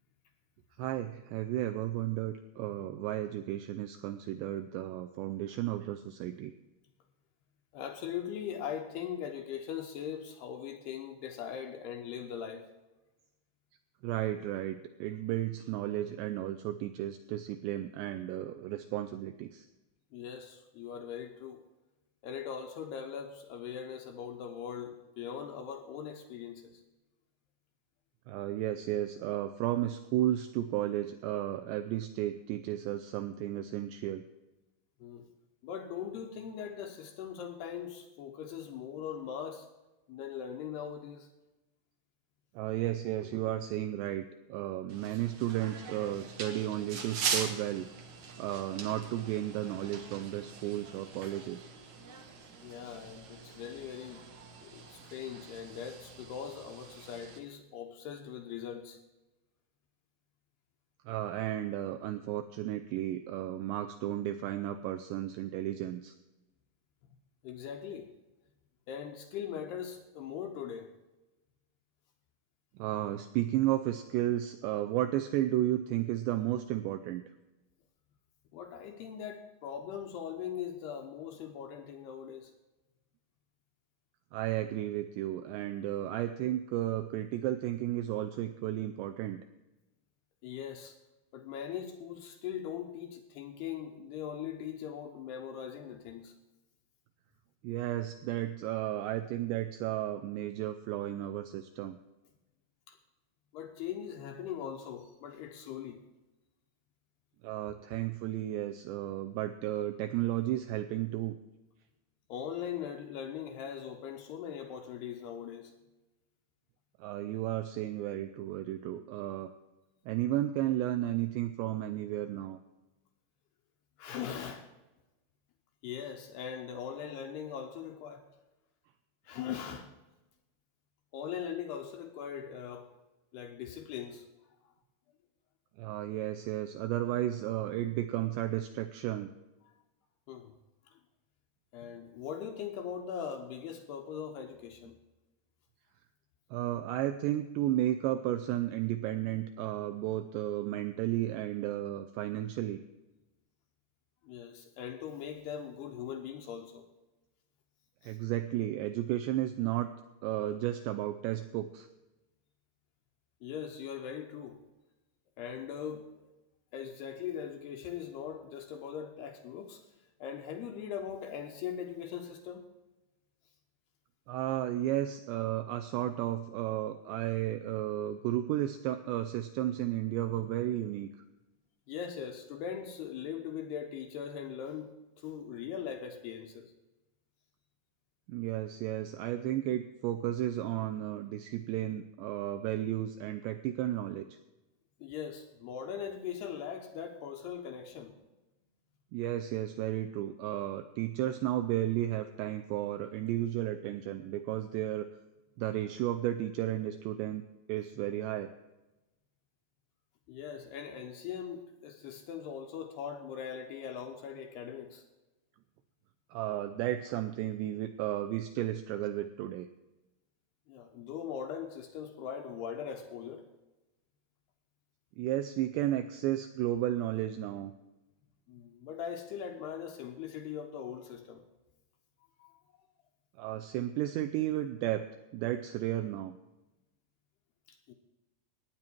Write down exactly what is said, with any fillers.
Hi, have you ever wondered uh, why education is considered the foundation of the society? Absolutely, I think education shapes how we think, decide, and live the life. Right, right. It builds knowledge and also teaches discipline and uh, responsibilities. Yes, you are very true. And it also develops awareness about the world beyond our own experiences. Uh, yes, yes. Uh, from schools to college, uh, every stage teaches us something essential. Hmm. But don't you think that the system sometimes focuses more on marks than learning nowadays? Uh, yes, yes, you are saying right. Uh, many students uh, study only to score well, uh, not to gain the knowledge from the schools or colleges. Yeah, it's really very strange, and that's because our society is obsessed with results. Uh, and uh, unfortunately, uh, marks don't define a person's intelligence. Exactly. And skill matters more today. Uh, speaking of skills, uh, what skill do you think is the most important? What I think that problem solving is the most important thing nowadays. I agree with you, and uh, I think uh, critical thinking is also equally important. Yes, but many schools still don't teach thinking, they only teach about memorizing the things. Yes, that's. Uh, I think that's a major flaw in our system. But change is happening also, but it's slowly. Uh, thankfully, yes, uh, but uh, technology is helping too. Online lear- learning has opened so many opportunities nowadays. Uh, you are saying very true, very true. Uh, anyone can learn anything from anywhere now. Yes, and online learning also require online learning also required uh, like disciplines. Uh, yes, yes. Otherwise, uh, it becomes a distraction. Hmm. And what do you think about the biggest purpose of education? Uh, I think to make a person independent, uh, both uh, mentally and uh, financially. Yes, and to make them good human beings also. Exactly. Education is not uh, just about textbooks. Yes, you are very true. And uh, exactly, the education is not just about the textbooks. And have you read about ancient education system? Uh, yes, uh, a sort of. Uh, I uh, Gurukul st uh, systems in India were very unique. Yes, yes. Students lived with their teachers and learned through real life experiences. Yes, yes. I think it focuses on uh, discipline, uh, values, and practical knowledge. Yes, modern education lacks that personal connection. Yes, yes, very true. Uh, teachers now barely have time for individual attention because their the ratio of the teacher and student is very high. Yes, and ancient systems also taught morality alongside academics. Uh, that's something we wi- uh, we still struggle with today. Yeah, though modern systems provide wider exposure. Yes, we can access global knowledge now. But I still admire the simplicity of the old system. Uh, simplicity with depth, that's rare now.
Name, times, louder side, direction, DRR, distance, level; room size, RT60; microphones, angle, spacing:
voice 1, 0.8-6.6 14.0-19.7 28.3-34.3 42.6-47.9 48.4-51.7 61.1-66.1 72.8-77.2 84.3-89.4 97.6-102.0 107.4-111.4 117.0-119.5 120.1-122.6 135.8-139.3 146.5-152.8 158.0-159.9 160.2-161.9 174.3-181.1 188.3-194.4 199.1-205.1 205.6-207.4 207.7-208.5 216.3-219.7 225.2-227.7 233.4-235.1 235.3-236.4, right 13 dB, 85° right, 8 dB, 2.4 m, -33 dB
voice 2, 7.7-12.7 20.1-21.6 22.2-26.8 35.0-35.3 35.6-39.7 40.1-41.3 52.6-54.2 54.6-59.0 67.4-68.1 68.9-70.9 78.5-82.5 90.4-91.0 91.3-96.3 102.9-103.0 103.5-106.0 112.3-115.7 124.0-124.7 125.8-128.3 129.3-129.9 131.1-132.9 133.3-134.3 140.3-140.6 140.9-141.0 141.7-145.0 154.2-156.9 158.0-158.2 163.4-164.6 165.4-166.3 166.7-169.8 170.2-172.7 181.9-186.7 195.0-198.1 210.3-215.0 220.7-223.4 228.5-231.4 232.4-232.5 237.7-237.9, left 8 dB, 75° left, 4 dB, 2.6 m, -40 dB
sound 1, 44.9-57.4, right 5 dB, 65° right, 1.8 m, -42 dB
18.5 x 9.1 x 4.5 m, 1.0 s
omnidirectional pair, 5.5 m